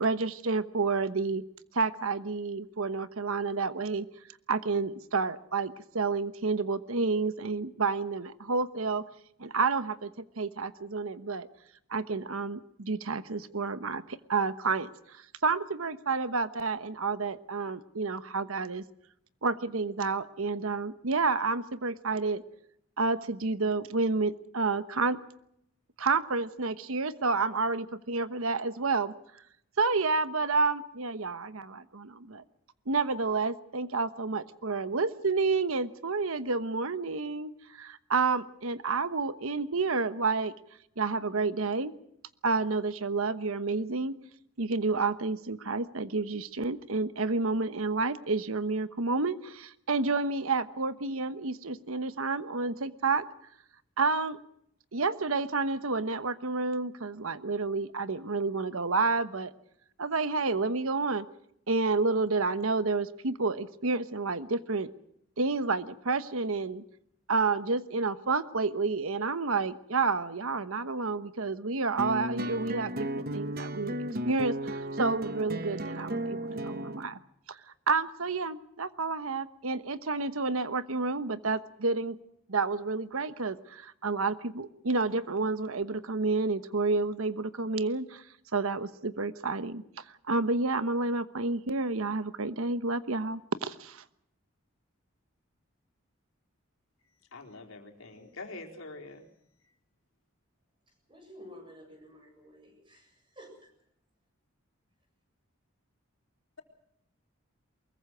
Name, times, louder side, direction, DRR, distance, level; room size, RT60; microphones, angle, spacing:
voice 1, 0.0-1.4 1.7-4.0 4.5-9.0 9.4-11.5 11.9-18.8 19.4-22.4 23.0-25.2 26.0-29.1 29.8-32.4 32.9-40.5 41.0-41.9 42.4-44.1 44.6-53.2 54.0-54.4 54.9-59.5 60.0-61.2 61.7-64.9 65.4-66.8 67.3-77.2 77.5-77.6 77.9-82.2 82.5-88.2 88.5-89.8 90.3-94.0, right 3 dB, 80° right, 12 dB, 1.1 m, -30 dB
sound 1, 72.0-77.0, right 1 dB, 45° right, 1.1 m, -34 dB
voice 2, 97.3-99.3, left 3 dB, 75° left, 2 dB, 4.1 m, -45 dB
voice 3, 101.1-103.7, equal, 25° right, 4 dB, 7.8 m, -51 dB
23.5 x 22.0 x 6.2 m, 0.72 s
head